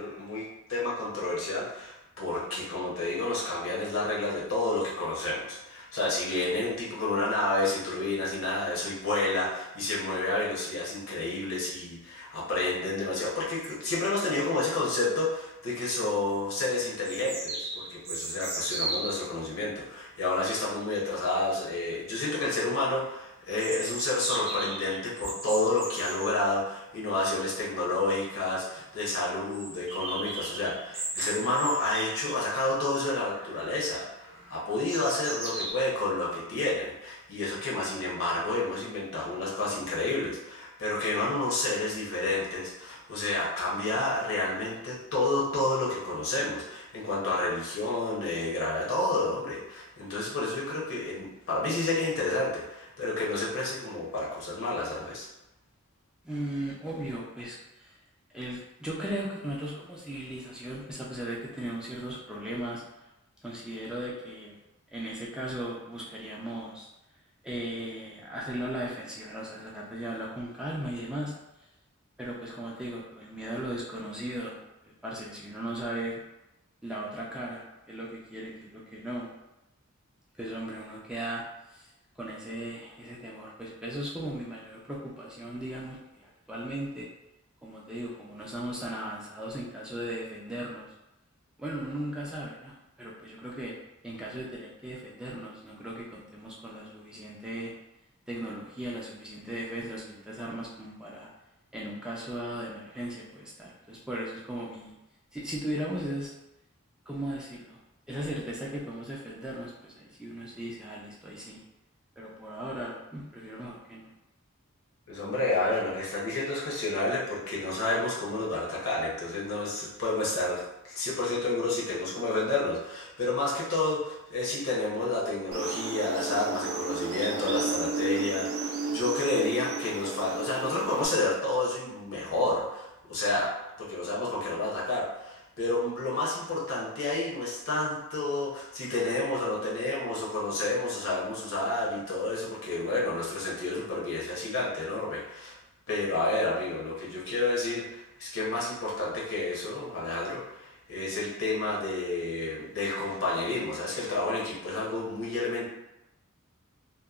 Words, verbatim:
Muy tema controversial porque, como te digo, nos cambian es las reglas de todo lo que conocemos. O sea, si viene un tipo con una nave sin turbinas y nada de eso y vuela y se mueve a velocidades increíbles y aprenden demasiado, porque siempre hemos tenido como ese concepto de que son seres inteligentes, porque pues, o sea, cuestionamos nuestro conocimiento y ahora sí estamos muy atrasados. Eh, yo siento que el ser humano eh, es un ser sorprendente por todo lo que ha logrado, innovaciones tecnológicas, de salud, de económicas. O sea, el ser humano ha hecho, ha sacado todo eso de la naturaleza, ha podido hacer lo que puede con lo que tiene, y eso que más sin embargo hemos inventado unas cosas increíbles, pero que van unos seres diferentes. O sea, cambia realmente todo, todo lo que conocemos, en cuanto a religión, eh, grave, todo, hombre. Entonces por eso yo creo que eh, para mí sí sería interesante, pero que no se preste como para cosas malas, ¿sabes? Mm, obvio, pues el, yo creo que nosotros como civilización, pues a pesar de que tenemos ciertos problemas, considero de que en ese caso buscaríamos eh, hacerlo a la defensiva, o sea, tratar de llevarlo con calma y demás. Pero pues como te digo, el miedo a lo desconocido, parce, si uno no sabe la otra cara, qué es lo que quiere, qué es lo que no, pues hombre, uno queda con ese, ese temor. Pues eso es como mi mayor preocupación, digamos, que actualmente, como te digo, como no estamos tan avanzados en caso de defendernos, bueno, uno nunca sabe, ¿no? Pero pues yo creo que en caso de tener que defendernos, no creo que contemos con la suficiente tecnología, la suficiente defensa, las suficientes armas como para, en un caso de emergencia, puede estar. Entonces por eso es como mi... Si, si tuviéramos esas, ¿cómo decirlo? Esa certeza que podemos defendernos, pues ahí sí uno sí dice, ah, listo, ahí sí. Pero por ahora, prefiero mejor que no. Pues hombre, a ver, lo que están diciendo es cuestionable porque no sabemos cómo nos van a atacar, entonces no podemos estar cien por ciento seguros si tenemos cómo defendernos. Pero más que todo es si tenemos la tecnología, las armas, el conocimiento, la estrategia. Yo creería que nos falta, o sea, nosotros podemos tener todo eso y mejor, o sea, porque no sabemos con qué nos van a atacar. Pero lo más importante ahí no es tanto si tenemos o no tenemos, o conocemos o sabemos usar y todo eso, porque bueno, nuestro sentido de supervivencia es gigante, enorme. Pero a ver, amigo, lo que yo quiero decir es que más importante que eso, Alejandro, es el tema de, del compañerismo. Sabes que el trabajo en equipo es algo muy elemental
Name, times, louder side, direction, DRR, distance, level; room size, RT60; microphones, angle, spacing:
voice 1, 0.0-34.1 34.5-55.3 115.1-133.5 133.8-145.6 145.9-155.7, left 2 dB, 80° left, -5 dB, 0.9 m, -30 dB
sound 1, 17.0-19.2 23.6-26.3 28.0-28.1 28.3-28.4 28.8-28.9 29.5-32.7 33.2-33.7 34.2-35.7, right 2 dB, 30° right, 0.8 m, -36 dB
voice 2, 56.2-58.0 58.3-62.8 63.4-64.5 64.9-66.9 67.4-71.3 72.2-76.2 76.8-79.3 80.4-81.4 81.7-81.9 82.2-87.1 87.6-90.9 91.6-93.7 94.0-97.7 98.3-101.3 101.7-105.0 105.3-106.3 107.1-107.8 108.1-111.6 112.2-114.1, right 1 dB, 5° right, -5 dB, 0.4 m, -37 dB
sound 2, 125.5-131.1, right 4 dB, 85° right, 0.4 m, -33 dB
2.8 x 2.1 x 2.4 m, 0.90 s
head